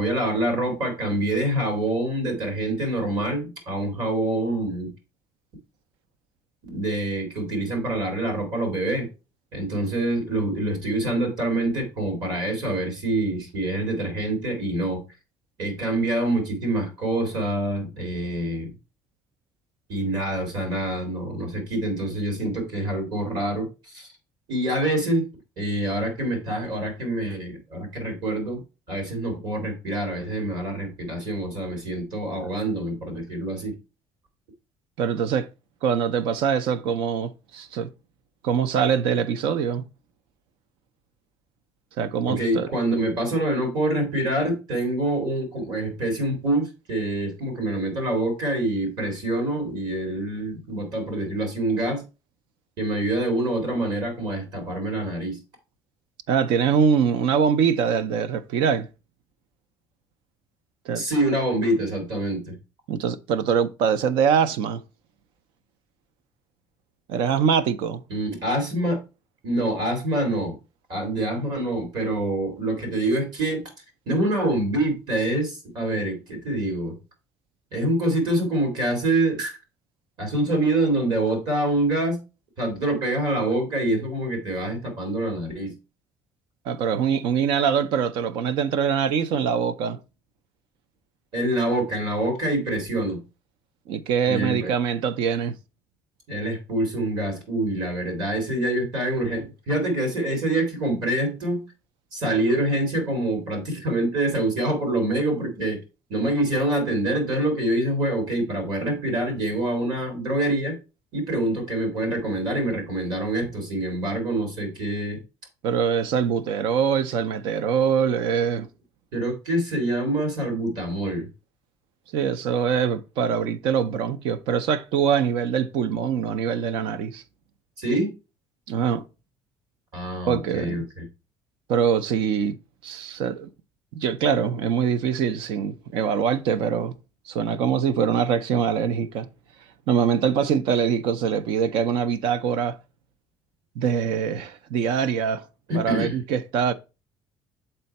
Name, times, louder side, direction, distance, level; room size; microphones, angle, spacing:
voice 1, 0.0-4.9 6.6-9.1 9.5-15.0 15.6-18.7 19.9-24.1 24.5-25.3 25.6-28.6 28.9-33.7 42.3-52.0 52.8-55.4 60.9-62.6 68.1-69.0 69.4-70.6 70.9-73.7 74.1-77.0 77.7-79.6 80.2-82.2 82.6-85.7 91.3-93.2 94.3-94.7 96.3-101.6 102.1-105.8 106.1-110.8 111.1-115.2 119.1-121.3 127.8-128.1 129.9-131.1 145.7-146.2, right 1 dB, 55° right, 2.4 m, -26 dB
voice 2, 35.0-35.5 35.8-37.9 38.4-39.8 42.0-42.7 56.3-58.9 60.9-61.0 62.9-64.8 67.1-68.0 86.7-90.0 93.9-95.5 115.6-118.7 122.1-127.2 128.7-129.0 130.2-130.8 131.7-132.6 132.8-133.5 133.9-136.9 137.3-139.3 139.9-142.8 143.8-145.4 145.7-146.7, right 7 dB, 75° right, 0.6 m, -23 dB
6.7 x 4.4 x 4.1 m
cardioid pair, 180°, 9 cm